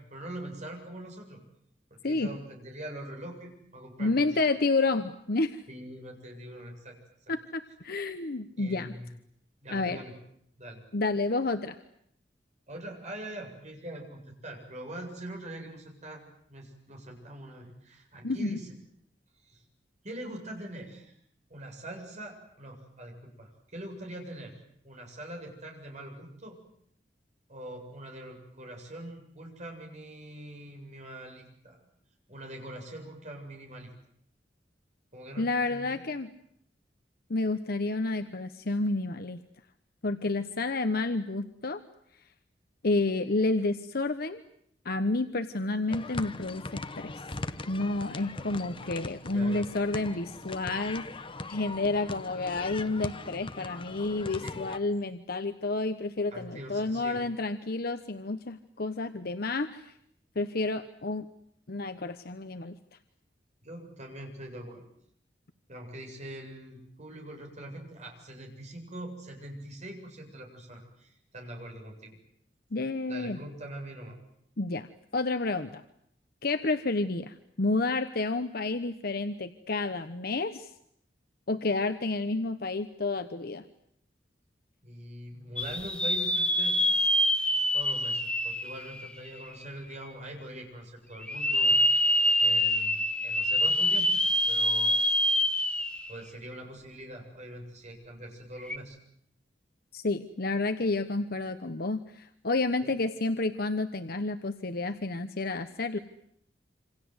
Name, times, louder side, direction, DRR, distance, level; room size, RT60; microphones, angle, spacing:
voice 1, 0.0-1.4 1.9-4.3 5.7-7.0 7.3-7.4 8.6-9.1 9.6-10.2 10.6-10.8 12.7-16.2 16.5-18.7 19.4-19.6 20.0-21.1 21.5-26.7 27.5-31.9 32.3-33.9 35.1-36.1 48.2-49.6 54.4-54.6 56.3-57.2 63.6-64.9 65.7-72.2 73.1-74.2 84.8-86.8 87.7-95.0 96.1-99.0 102.8-102.9, right 1 dB, 40° right, 2 dB, 7.7 m, -43 dB
voice 2, 4.0-5.6 7.3-8.9 9.7-10.0 10.9-11.8 18.2-18.6 35.4-36.3 37.3-39.4 40.0-41.8 42.8-44.4 44.8-47.1 47.7-51.2 51.5-59.9 60.3-61.3 61.7-62.8 72.7-73.4 74.6-75.8 76.4-80.7 81.5-83.6 99.9-106.0, left 3 dB, 60° left, 9 dB, 1.1 m, -30 dB
sound 1, 45.9-54.8, left 2 dB, 30° left, 1.1 m, -40 dB
sound 2, 85.6-89.5 90.0-90.1 91.2-96.2 96.5-96.6 98.6-98.8, left 1 dB, 5° left, 1.5 m, -26 dB
27.5 x 26.5 x 8.1 m, 0.72 s
head